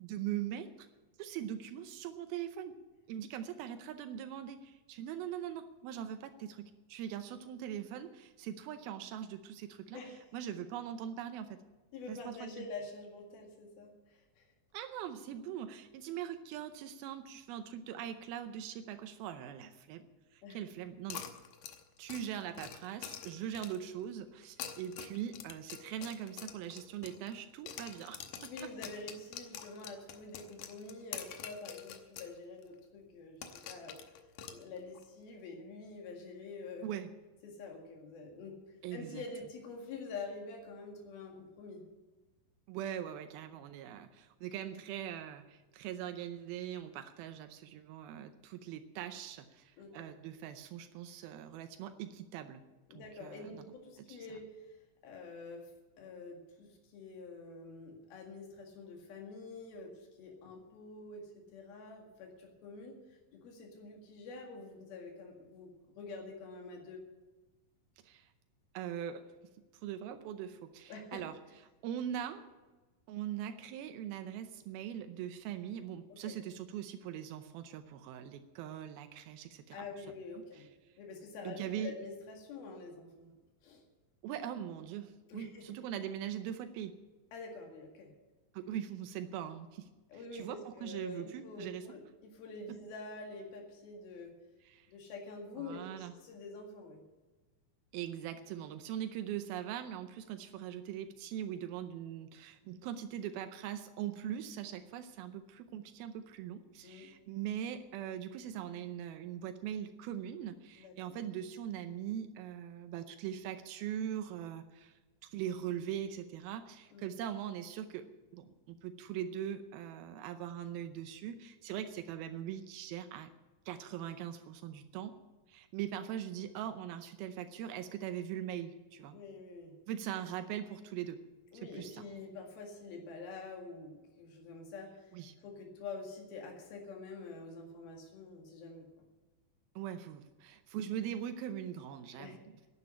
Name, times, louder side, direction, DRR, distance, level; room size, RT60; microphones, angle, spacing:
voice 1, 0.0-0.9 1.2-2.7 3.1-10.0 10.3-11.6 12.1-12.7 14.7-20.1 20.3-21.2 22.0-28.7 36.8-37.1 38.8-39.2 42.7-52.6 52.9-53.7 54.1-54.4 68.0-68.3 68.7-69.5 69.8-71.4 71.8-72.5 73.1-79.9 80.5-80.7 81.4-81.9 84.2-87.0 88.5-89.9 90.3-91.8 94.6-94.9 95.6-96.1 97.9-118.1 118.3-123.3 123.7-125.2 125.5-129.2 129.9-131.2 131.6-132.0 135.1-135.4 139.8-142.6, right 10 dB, 90° right, 8 dB, 2.6 m, -41 dB
voice 2, 9.9-10.3 11.9-14.5 20.4-20.6 28.4-34.0 34.5-36.9 37.4-41.9 49.8-50.1 52.9-54.8 55.0-55.7 56.0-67.0 70.9-71.2 76.1-76.4 79.7-80.7 81.0-83.3 83.6-83.8 85.3-85.8 87.3-88.1 90.1-94.3 94.9-97.0 106.8-107.1 110.8-111.1 116.9-117.1 121.7-121.8 129.1-129.7 131.5-138.9 142.2-142.4, left 3 dB, 85° left, 1 dB, 3.9 m, -47 dB
sound 1, 21.1-23.9 24.4-27.4 27.7-32.3 32.6-32.7 33.4-35.0, left 9 dB, 70° left, 2.2 m, -46 dB
11.0 x 9.6 x 8.5 m, 1.2 s
omnidirectional pair, 4.2 m